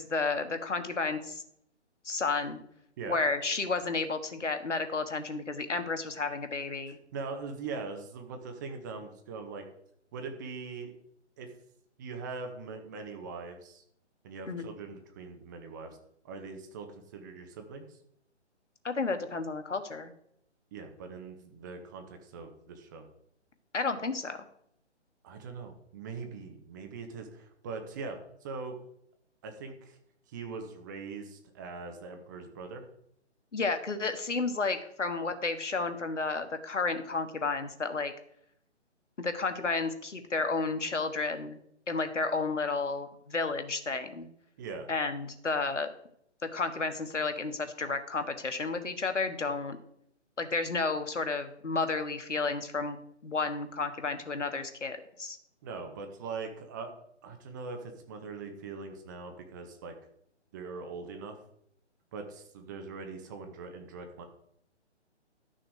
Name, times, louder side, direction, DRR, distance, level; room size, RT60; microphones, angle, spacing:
voice 1, 0.0-1.4 2.0-2.6 3.1-7.0 14.5-14.7 18.8-20.1 23.7-24.4 33.5-38.1 39.2-41.6 41.9-44.3 44.9-45.9 46.5-49.8 50.4-53.0 53.2-55.4, left 4 dB, 90° left, 8 dB, 1.4 m, -32 dB
voice 2, 6.9-9.7 10.1-10.9 11.4-11.5 12.0-13.8 14.2-15.9 16.2-17.9 20.7-23.1 25.2-28.8 29.4-30.0 30.3-32.8 44.6-44.9 55.6-56.9 57.2-59.9 60.5-61.4 62.1-64.2, right 4 dB, 15° right, 5 dB, 0.8 m, -41 dB
12.0 x 6.3 x 4.8 m, 0.72 s
figure-of-eight pair, 145°, 35 cm